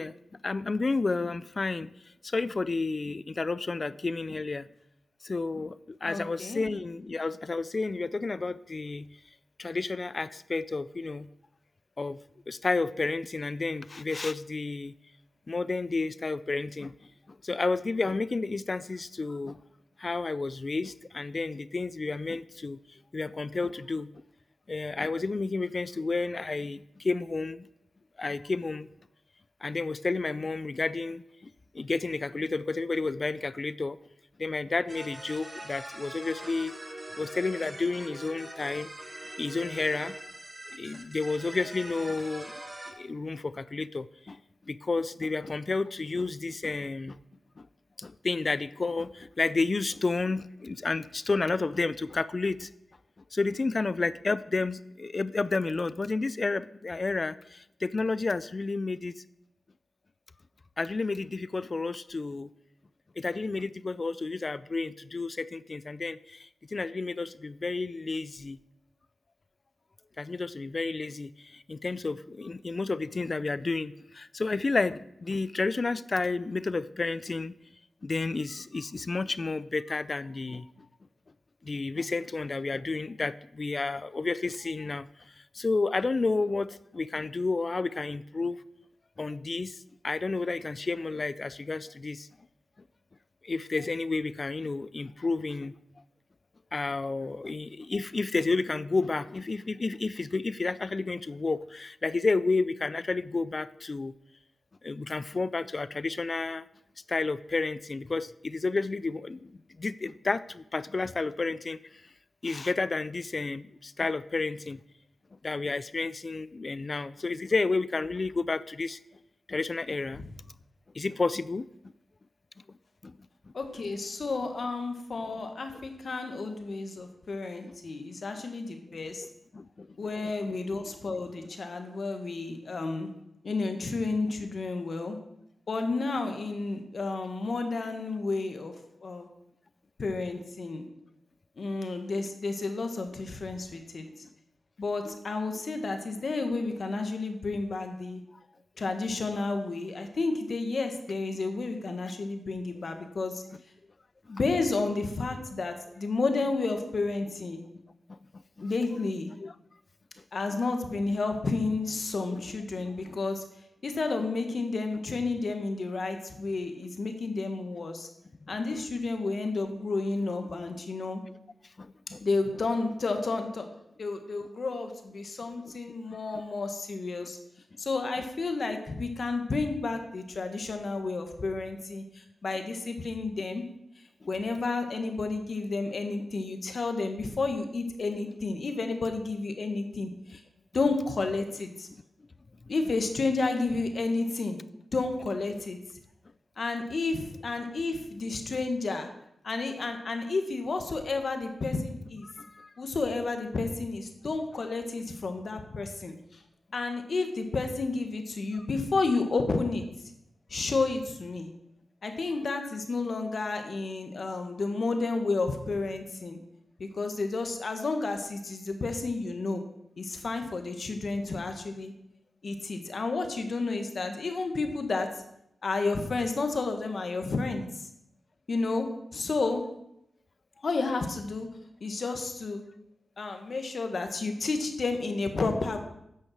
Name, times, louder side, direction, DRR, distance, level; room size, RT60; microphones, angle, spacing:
voice 1, 0.0-1.9 2.2-4.7 5.2-5.8 6.0-9.1 9.6-11.3 12.0-12.2 12.5-14.9 15.5-17.0 17.4-19.6 20.0-22.8 23.1-24.1 24.7-27.7 28.2-28.9 29.6-34.0 34.4-36.7 37.2-38.9 39.4-40.1 40.7-42.5 42.9-47.2 47.6-47.7 48.0-52.7 53.3-59.2 60.8-62.5 63.2-68.6 70.2-77.5 78.0-80.7 81.6-85.1 85.5-88.6 89.2-92.3 93.4-95.8 96.7-104.1 104.8-106.7 107.1-111.8 112.4-114.8 115.4-119.0 119.5-120.2 120.9-121.6 123.0-123.2 127.6-127.7 129.2-129.9 159.4-159.5 162.3-162.4 162.8-162.9 171.8-172.2 175.7-175.8 202.4-202.7, left 3 dB, 45° left, 17 dB, 0.4 m, -31 dB
voice 2, 6.0-6.6 120.1-120.3 123.5-129.2 130.0-133.1 133.4-135.2 135.7-138.7 139.0-139.3 140.0-140.8 141.6-144.2 144.8-148.2 148.8-153.4 154.3-157.6 158.6-159.3 160.3-163.4 163.8-168.1 168.5-171.2 172.2-173.7 174.0-177.4 177.8-183.6 184.3-190.4 190.7-191.9 192.7-194.6 194.9-195.8 196.6-199.1 199.4-202.3 202.8-206.1 206.7-209.8 210.5-211.5 212.0-216.4 216.8-219.6 220.0-221.9 222.4-225.1 225.6-227.9 228.5-228.9 229.1-229.6 230.6-231.5 231.8-232.6 233.2-235.8, left 3 dB, 65° left, 6 dB, 1.5 m, -31 dB
sound 1, 34.9-42.9, right 1 dB, 30° right, 1.8 m, -43 dB
10.0 x 6.4 x 6.4 m, 0.80 s
cardioid pair, 55°, 0 cm